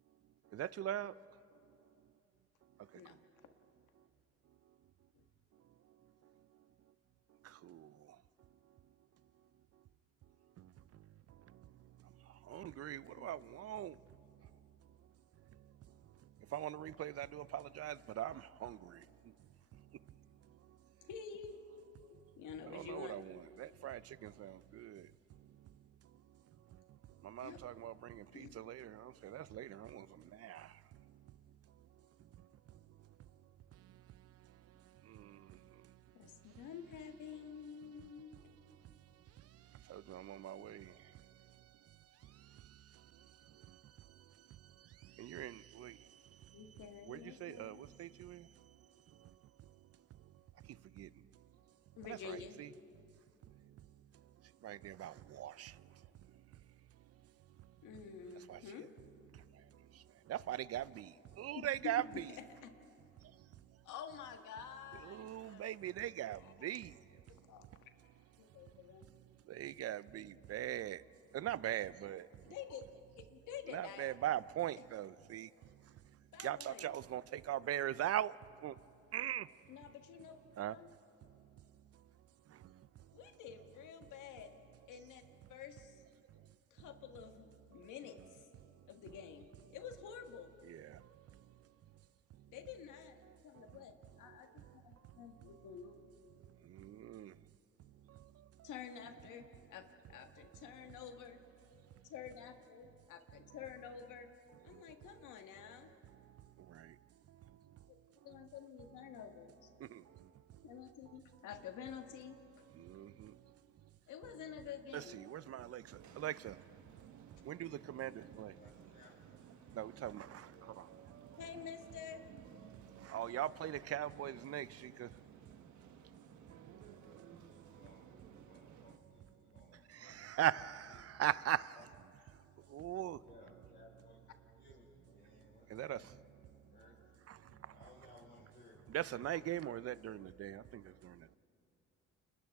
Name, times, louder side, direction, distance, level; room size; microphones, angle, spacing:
voice 1, 0.5-1.1 7.7-7.8 12.5-13.9 16.5-18.8 22.7-25.0 27.2-30.1 30.4-30.7 39.9-40.9 45.2-45.9 47.1-48.4 51.0-51.1 52.1-52.7 54.6-55.7 58.5-58.6 60.3-61.1 61.4-62.3 65.0-66.9 69.5-71.0 71.3-72.2 73.7-75.5 76.4-78.3 78.6-78.7 79.1-79.5 80.6-80.8 90.7-90.9 96.8-97.3 109.9-110.0 112.8-113.3 114.9-115.8 116.2-116.5 117.4-118.5 119.7-120.5 120.8-120.9 123.1-125.1 130.0-131.7 132.7-133.2 135.7-136.0 138.9-140.8, right 12 dB, 55° right, 0.5 m, -40 dB
voice 2, 21.1-21.6 22.4-23.2 27.4-27.6 28.3-28.6 36.1-38.4 40.6-40.8 46.5-47.8 52.0-52.5 57.8-58.9 61.6-61.9 62.6-62.7 63.8-65.7 66.4-66.8 67.3-67.6 68.4-69.1 72.4-72.9 73.2-74.1 76.3-76.9 79.7-80.4 80.7-80.9 83.1-84.5 84.9-86.0 86.7-88.4 88.9-90.5 92.5-96.0 98.6-101.4 102.0-104.3 104.6-105.9 108.2-109.7 110.6-112.7 114.1-115.2 121.4-122.2, left 7 dB, 85° left, 1.5 m, -50 dB
sound 1, 115.9-129.0, right 8 dB, 75° right, 1.2 m, -58 dB
voice 3, 118.3-119.8 123.0-123.6 125.2-125.3 127.1-131.3 131.7-131.9 132.6-136.2 136.6-139.4, left 2 dB, 35° left, 4.7 m, -63 dB
30.0 x 27.5 x 3.6 m
cardioid pair, 90°, 30 cm